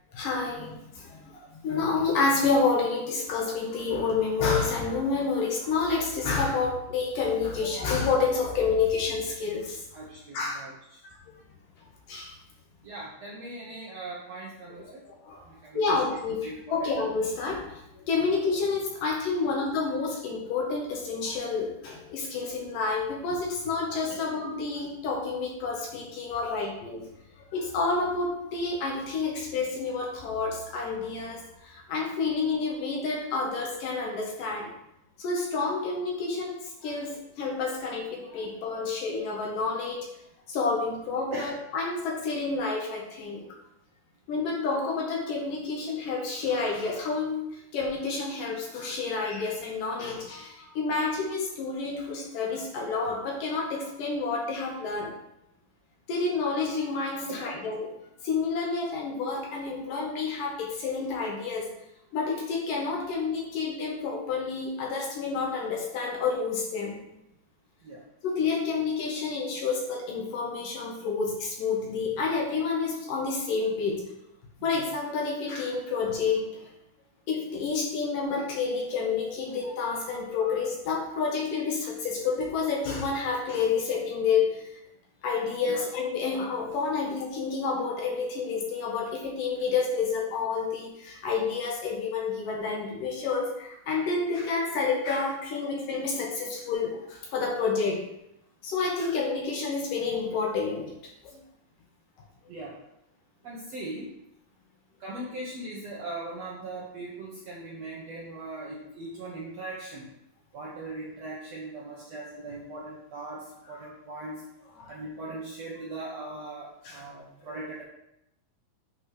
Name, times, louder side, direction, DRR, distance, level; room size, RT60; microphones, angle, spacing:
voice 1, 0.1-9.8 10.3-10.6 12.1-12.4 15.0-15.5 15.7-27.1 27.5-34.7 35.2-40.0 40.5-43.4 44.3-47.4 47.7-55.1 56.1-57.9 58.2-61.7 62.1-67.0 68.2-74.0 74.6-76.6 77.3-84.6 85.2-98.0 98.6-100.9 101.3-101.4 114.8-114.9 116.8-117.0, left 4 dB, 65° left, -2 dB, 3.0 m, -29 dB
voice 2, 9.9-11.0 12.8-15.0 15.4-16.9 24.1-24.2 41.3-41.5 57.3-57.7 67.8-68.0 74.6-74.9 85.7-85.8 102.5-102.8 103.4-104.1 105.0-110.1 110.5-114.4 114.9-117.8, right 2 dB, 65° right, -4 dB, 1.7 m, -40 dB
8.7 x 4.4 x 4.9 m, 0.82 s
omnidirectional pair, 4.4 m